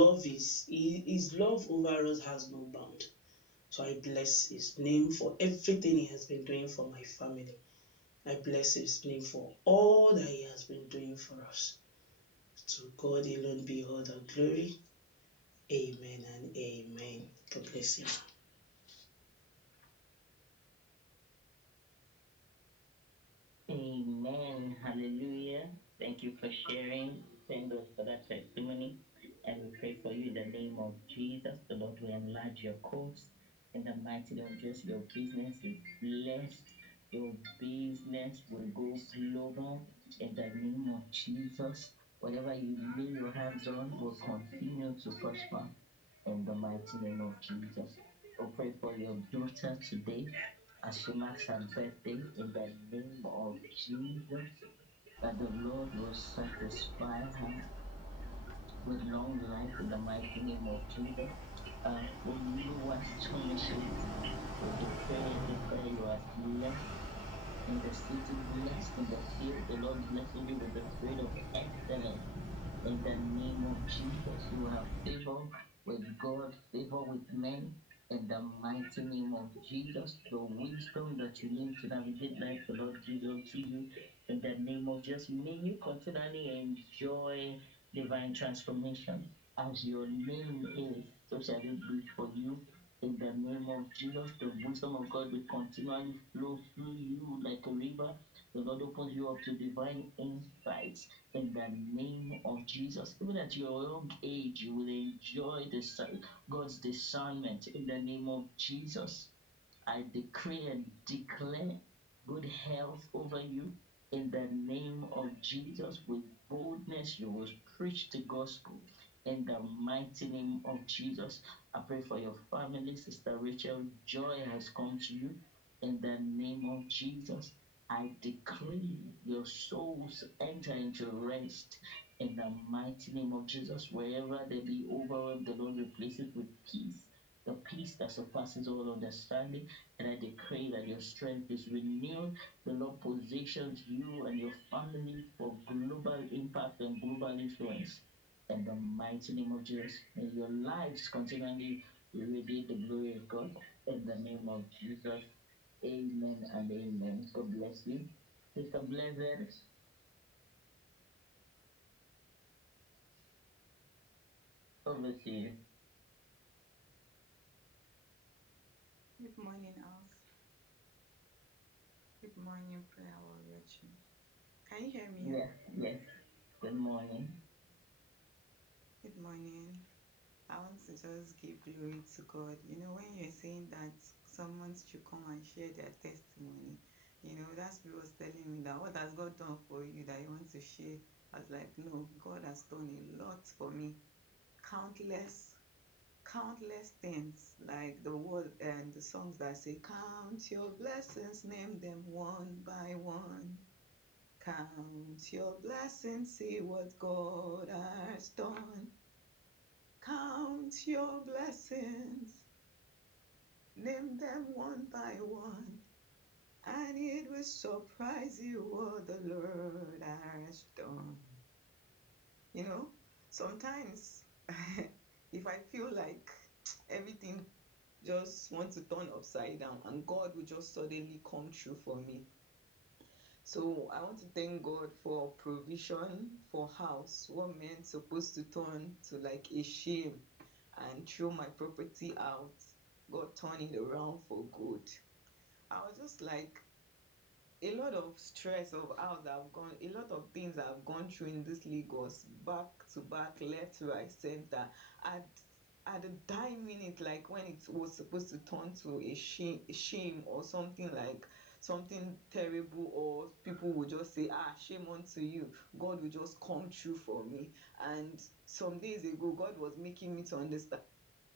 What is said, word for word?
love is his love over us has no bound. So I bless his name for everything he has been doing for my family. I bless his name for all that he has been doing for us. To God alone be all the glory. Amen and amen. God bless you. Amen. Hallelujah. Thank you for sharing. Thank God for that testimony. And we pray for you in the name of Jesus. The Lord will enlarge your course. In the mighty name of Jesus, your business is blessed. Your business will go global. In the name of Jesus. Whatever you lay your hands on will continue to prosper. In the mighty name of Jesus. We pray for your daughter today as she marks her birthday. In the name of Jesus. That the Lord will satisfy her with long life in the mighty name of Jesus. Uh, when you want to mission, we declare and declare you are blessed in the city, blessed in the field. The Lord blessing you with the spirit of excellence. In the name of Jesus, you have favor with God, favor with men. In the mighty name of Jesus, the wisdom that you need to navigate life, the Lord Jesus to you. In the name of Jesus, may you continually enjoy divine transformation. As your name is, so shall it be for you. In the name of Jesus, the wisdom of God will continually flow through you like a river. The Lord opens you up to divine insights. In the name of Jesus, even at your old age, you will enjoy this, God's discernment. In the name of Jesus, I decree and declare good health over you. In the name of Jesus, with boldness, you will preach the gospel. In the mighty name of Jesus, I pray for your family. Sister Rachel, joy has come to you. In the name of Jesus, I decree your souls enter into rest. In the mighty name of Jesus, wherever they be overwhelmed, the Lord replace it with peace. The peace that surpasses all understanding. And I decree that your strength is renewed. The Lord positions you and your family for global impact and global influence. In the mighty name of Jesus, may your lives continually reveal the glory of God. In the name of Jesus, amen and amen. God bless you. Sister Blessed. Over to you. Good morning, Alf. Good morning, prayer warrior. Can you hear me? Yes, yes. Good morning. Good morning. I want to just give glory to God. You know, when you're saying that someone should come and share their testimony, you know, that spirit was telling me that what has God done for you that you want to share? I was like, no, God has done a lot for me. Countless, countless things, like the word and the songs that say, count your blessings, name them one by one. Count your blessings, see what God has done. Count your blessings, name them one by one, and it will surprise you what the Lord has done. You know, sometimes if I feel like everything just wants to turn upside down and God will just suddenly come true for me. So I want to thank God for provision for house. What men supposed to turn to like a shame and throw my property out, God turned it around for good. I was just like, a lot of stress of how I've gone, a lot of things I've gone through in this Lagos, back to back, left, right, center. At at the dying minute, like when it was supposed to turn to a shame, a shame or something like something terrible, or people would just say, ah, shame unto you, God will just come true for me. And some days ago, God was making me to understand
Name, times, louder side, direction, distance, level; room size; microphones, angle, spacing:
voice 1, 0.0-3.0 3.7-7.5 8.3-11.7 12.7-14.7 15.7-17.2 17.5-18.3, equal, 45° left, 0.7 m, -33 dB
voice 2, 23.7-33.2 33.7-41.9 42.2-45.7 46.1-54.7 55.1-57.7 58.8-61.3 61.6-64.3 64.6-66.9 67.7-72.2 72.8-77.7 78.1-89.3 89.6-98.1 98.5-109.3 109.9-111.8 112.2-113.7 114.1-125.3 125.8-127.5 127.9-137.0 137.5-148.0 148.5-155.3 155.8-158.0 158.6-159.6 164.9-165.6 175.2-177.4, right 1 dB, 90° right, 0.7 m, -41 dB
sound 1, 55.2-75.1, equal, 35° right, 0.9 m, -44 dB
voice 3, 169.2-170.1 172.2-174.0 174.7-175.4 179.0-179.8 180.5-184.0 184.3-186.8 187.2-191.0 191.3-194.0 194.6-195.4 196.3-203.6 204.4-208.9 210.0-212.3 213.8-215.8 216.6-221.4 222.5-222.9 223.3-224.2 224.5-224.9 225.3-227.5 228.0-232.2 233.1-240.5 240.8-242.5 243.1-245.0 245.7-246.5 247.6-255.3 255.9-270.8, right 3 dB, 55° right, 0.4 m, -43 dB
2.4 x 2.1 x 2.9 m
head